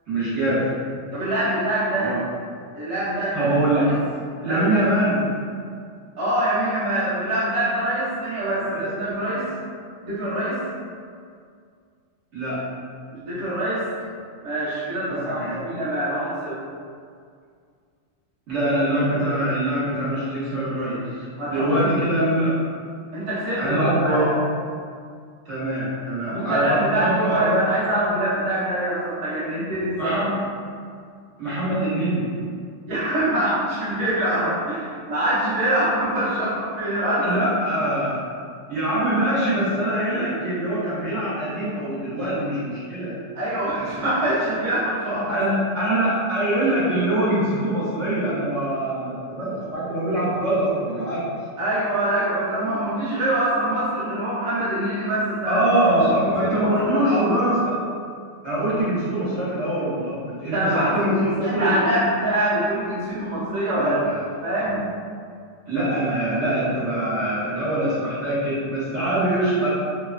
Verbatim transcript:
مش جاف. طب اللاعب اللاعب ده اه. اللاعب ده طب اقول لك، رئيس اللاعب لامين ده يامال. اه يمين يامال. طب اللاعب اللاعب ده رئيس، ثانية بس، اللاعب ده رئيس. ديكلان رايس. لا. مش ديكلان رايس. ماشي كده انت لا صح، يمين يامال واحد صفر. لا لا، اللاعب بتاع اللاعب بتاع مش ديكسون رايس ما انت دلوقتي كده انا. انت كسبت انا بقى دلوقتي اه. تمام تمام، وانت اللاعب بتاعك مين اتوقع. طيب؟ انا عايز اعرف اللاعب بتاعك ده يا اسطى، انت جننتني الصراحه. محمد محمد النني. يا عم ما عادش بيلعب، ما عادش بيلعب في برشلونه فين بس. لا آه. يا عم ماشي، بس انا قايل لك ان هو كان بيلعب قديم او دلوقتي مش مشكله. ايوه بس ما عادش بيلعب خالص. انا انا قايل لك اللي هو جنسيته مصريه، انا ما ما اتفقتش معاك اللي هو بيلعب قطر، ما بيلعبش. ايوه ايوه، انت ما ما قلتليش غيره اصلا مصري غير هو محمد النني بس، انت اه قلت صح، ما انت جنسيته ما قلتوش مصريه. والله يا اسطى. انا قلت جنسيته مصريه في الاول والله، انت انت انت لما سالتني تيجي قلت تسالني على لي. اللاعب بتاعي وتقول لي جنسيته مصريه اه وقلب، فاهم؟ لا ما لا انت ما في الاول اسمحتها كده، بس عادي قشطه.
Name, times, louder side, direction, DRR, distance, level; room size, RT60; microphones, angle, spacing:
voice 1, 0.1-0.7 1.9-2.2 3.3-3.9 4.4-5.2 8.7-8.8 12.3-12.6 15.1-15.5 18.5-21.0 21.4-22.5 23.6-24.3 25.4-27.6 30.0-30.3 31.4-32.3 37.2-38.2 38.7-43.1 45.3-51.2 55.5-57.7 58.4-61.8 63.7-64.2 65.7-69.7, right 1 dB, 65° right, -11 dB, 1.2 m, -23 dB
voice 2, 1.1-2.1 2.8-4.0 4.4-4.9 6.2-9.5 10.0-10.6 13.1-13.8 14.4-16.6 21.4-21.9 23.1-24.3 26.3-30.2 32.9-37.5 43.3-45.3 51.6-55.8 56.1-57.4 60.5-64.0 64.4-64.8, right 1 dB, 30° right, -12 dB, 0.8 m, -24 dB
2.9 x 2.1 x 2.3 m, 2.2 s
omnidirectional pair, 1.3 m